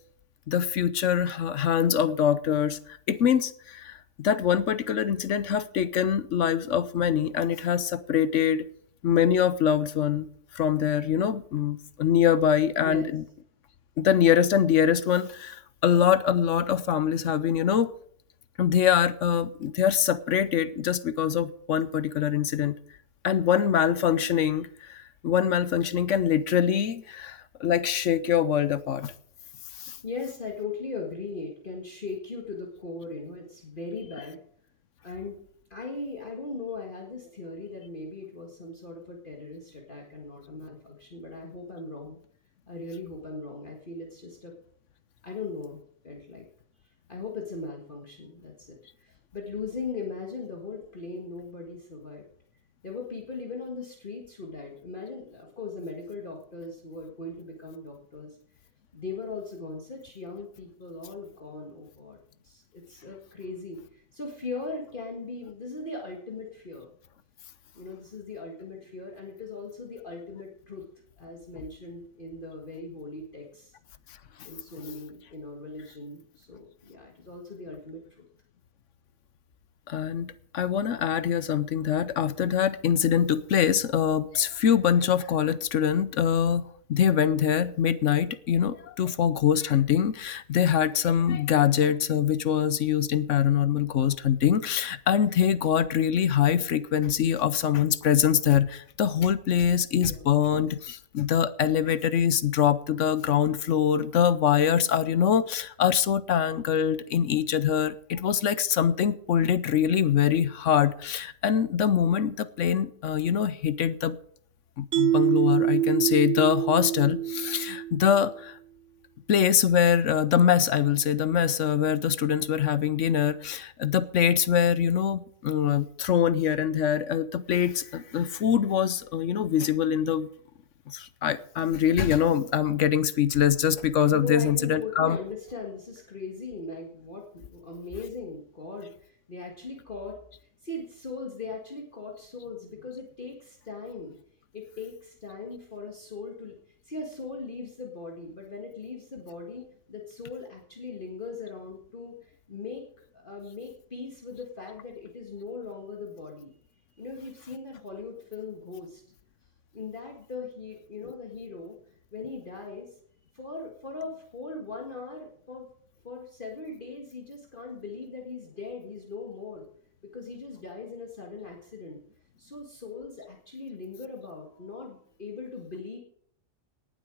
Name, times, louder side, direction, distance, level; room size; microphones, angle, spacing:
voice 1, 0.5-8.7 9.0-10.3 10.5-13.2 14.0-17.9 18.6-22.7 23.2-29.1 29.8-30.0 79.9-86.6 86.9-114.2 114.8-118.6 119.3-130.3 130.9-135.2, left 9 dB, 70° left, 1.0 m, -24 dB
voice 2, 30.0-34.4 35.0-35.4 35.7-42.2 42.7-44.6 45.2-46.5 46.8-52.3 52.8-58.4 58.9-66.9 67.7-70.8 71.2-73.7 74.4-78.2 100.1-100.4 134.1-140.2 140.6-144.1 144.5-152.8 153.1-156.5 157.0-159.0 159.7-161.8 162.1-163.0 163.3-165.7 166.0-169.6 170.1-172.0 172.4-176.0, left 4 dB, 40° left, 2.0 m, -39 dB
Mallet percussion, 114.9-118.2, right 13 dB, 55° right, 0.7 m, -25 dB
18.5 x 7.8 x 4.9 m
omnidirectional pair, 1.4 m